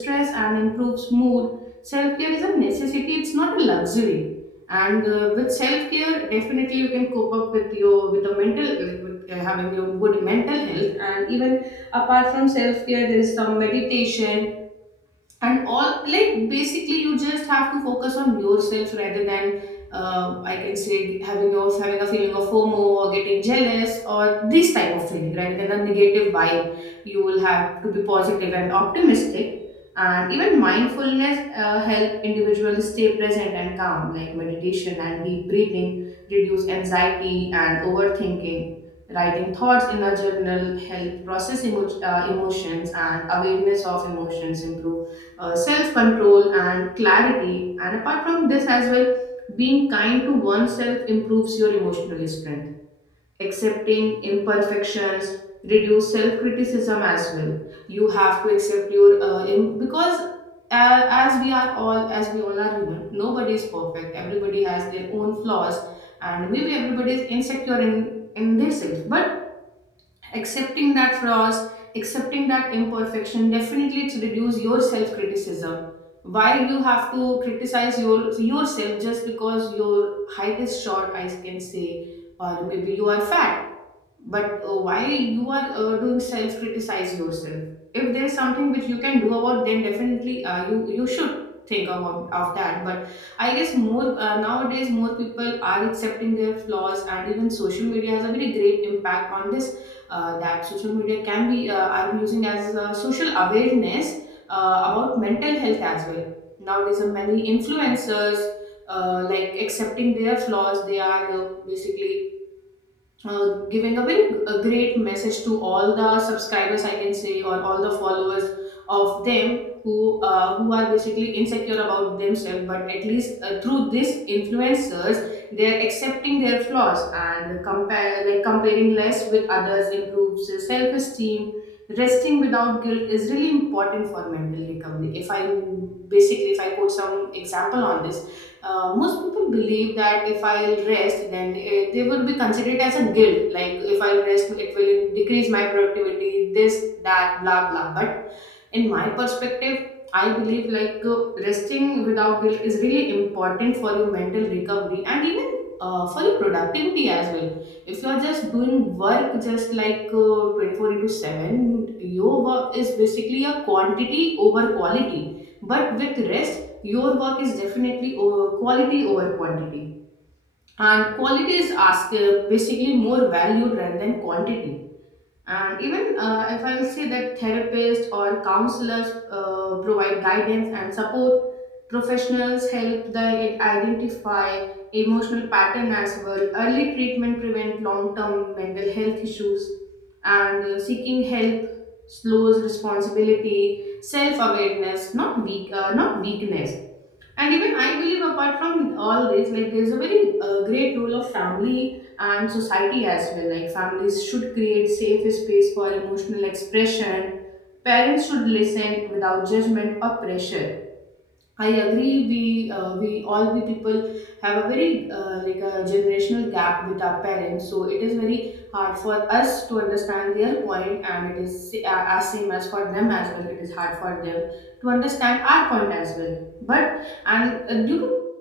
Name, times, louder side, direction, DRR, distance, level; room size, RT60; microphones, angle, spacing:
voice 1, 0.0-1.5 1.9-4.2 4.7-14.5 15.4-29.5 30.0-35.9 36.3-38.7 39.1-49.1 49.5-52.7 53.4-55.3 55.6-57.6 57.9-60.2 60.7-68.1 68.4-69.3 70.2-71.6 71.9-75.8 76.2-82.0 82.4-83.6 84.2-87.6 87.9-91.3 91.7-104.1 104.5-106.2 106.6-108.5 108.9-112.2 113.2-131.5 131.9-149.8 150.1-165.3 165.6-166.5 166.8-169.9 170.8-174.8 175.5-181.4 181.9-184.6 184.9-189.7 190.2-191.6 192.1-193.7 194.0-196.7 197.4-201.9 202.2-207.3 207.8-210.7 211.6-218.5 218.7-228.1, left 1 dB, 15° right, -3 dB, 0.6 m, -21 dB
3.7 x 2.0 x 2.5 m, 0.95 s
head